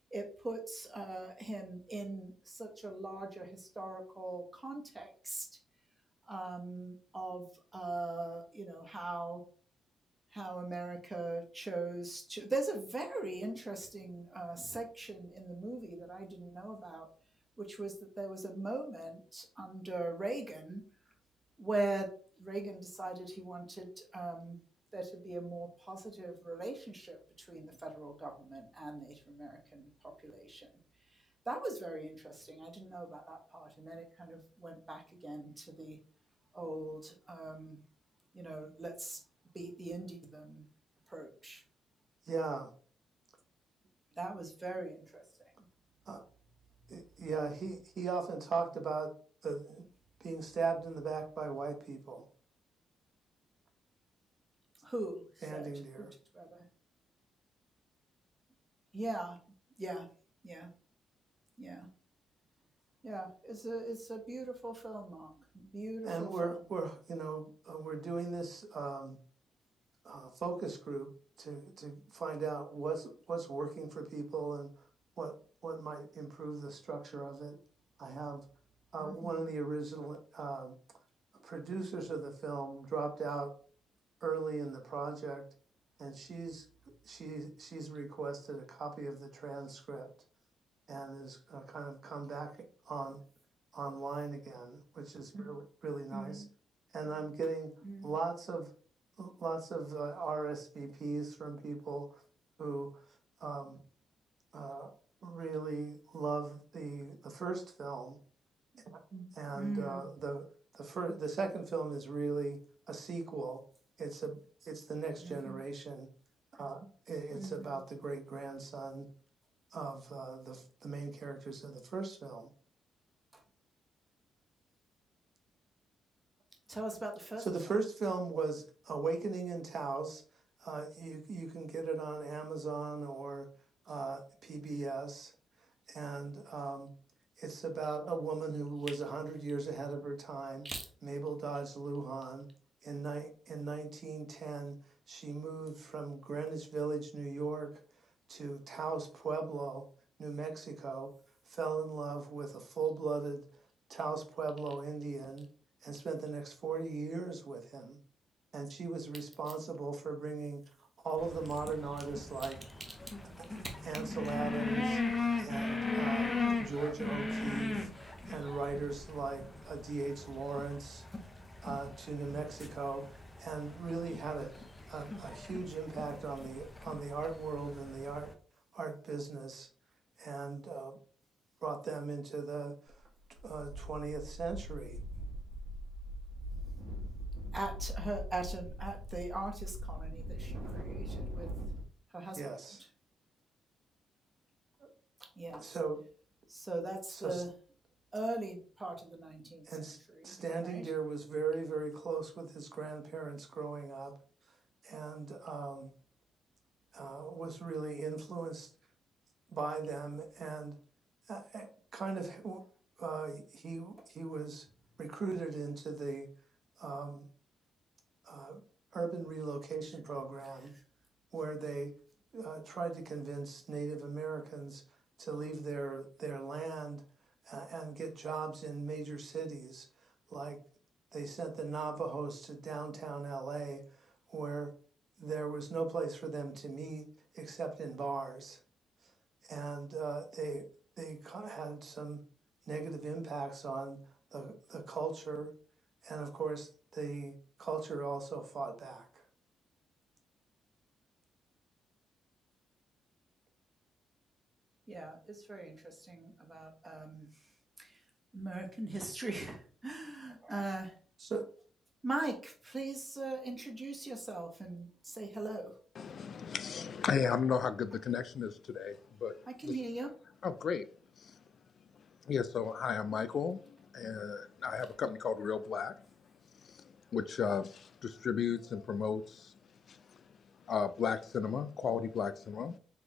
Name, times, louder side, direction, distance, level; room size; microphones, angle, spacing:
voice 1, 0.1-5.5 6.2-7.5 7.7-9.4 10.3-17.1 17.6-20.8 21.6-22.1 22.4-24.6 24.9-30.7 31.1-36.0 36.5-37.8 38.3-39.2 39.5-40.6 41.1-41.6 44.2-45.2 54.8-55.7 56.0-56.1 56.3-56.7 58.9-59.4 59.8-60.1 60.4-60.7 61.6-61.9 63.0-66.7 79.0-79.5 96.1-96.5 97.8-98.1 109.5-110.0 115.2-115.6 117.3-117.8 123.3-123.4 126.7-127.5 140.6-140.8 162.4-162.5 163.6-163.7 187.5-191.5 192.1-192.4 195.2-195.8 196.5-197.5 198.1-200.9 220.7-220.8 254.9-257.5 257.8-258.0 258.3-261.0 262.0-265.7 269.5-270.1 274.6-274.7, right 2 dB, 20° right, 1.1 m, -41 dB
voice 2, 42.2-42.7 46.1-46.2 46.9-49.1 49.4-49.8 50.2-52.3 55.4-56.1 66.0-69.2 70.0-71.1 71.4-74.8 75.2-75.4 75.6-77.6 78.0-78.4 78.9-80.8 81.4-83.5 84.2-85.5 86.0-86.6 87.0-90.1 90.9-92.5 92.8-93.2 93.7-96.4 96.9-97.7 98.0-98.7 99.2-102.2 102.6-103.0 103.4-103.8 104.5-104.9 105.2-108.2 108.7-110.5 110.7-112.6 112.9-113.6 114.0-116.1 116.5-119.1 119.7-122.5 127.5-130.2 130.6-133.5 133.8-135.3 135.9-136.9 137.4-140.7 141.0-142.5 142.8-144.8 145.1-147.7 148.3-149.9 150.2-151.1 151.5-153.6 153.9-155.4 155.8-158.0 158.5-160.6 161.0-162.6 163.8-165.0 165.4-167.9 168.3-171.0 171.6-178.3 178.7-179.7 180.2-181.0 181.6-183.0 183.4-185.0 192.4-192.8 194.8-194.9 195.6-196.0 197.1-197.4 199.6-200.0 200.2-204.1 204.8-205.9 206.9-208.7 209.5-210.8 211.3-211.7 211.9-212.6 213.0-214.7 215.0-216.3 216.8-217.3 218.2-218.6 218.9-220.7 221.3-221.9 222.3-224.8 225.2-227.0 227.4-230.6 231.1-234.7 235.2-237.1 237.3-238.6 239.0-239.1 239.4-240.7 241.0-242.2 242.7-244.0 244.3-245.5 246.0-249.2 261.2-261.5, right 4 dB, 50° right, 0.9 m, -39 dB
sound 1, 161.2-178.3, left 3 dB, 15° left, 0.7 m, -39 dB
sound 2, 182.9-183.1 183.4-191.8, equal, 75° right, 1.3 m, -41 dB
voice 3, 266.0-269.3 270.4-270.9 271.2-271.4 272.3-273.6 273.9-275.9 276.7-276.8 277.1-279.5 279.9-280.0 280.7-282.7, left 6 dB, 55° left, 0.3 m, -34 dB
4.0 x 3.3 x 3.0 m
cardioid pair, 110°, 0 cm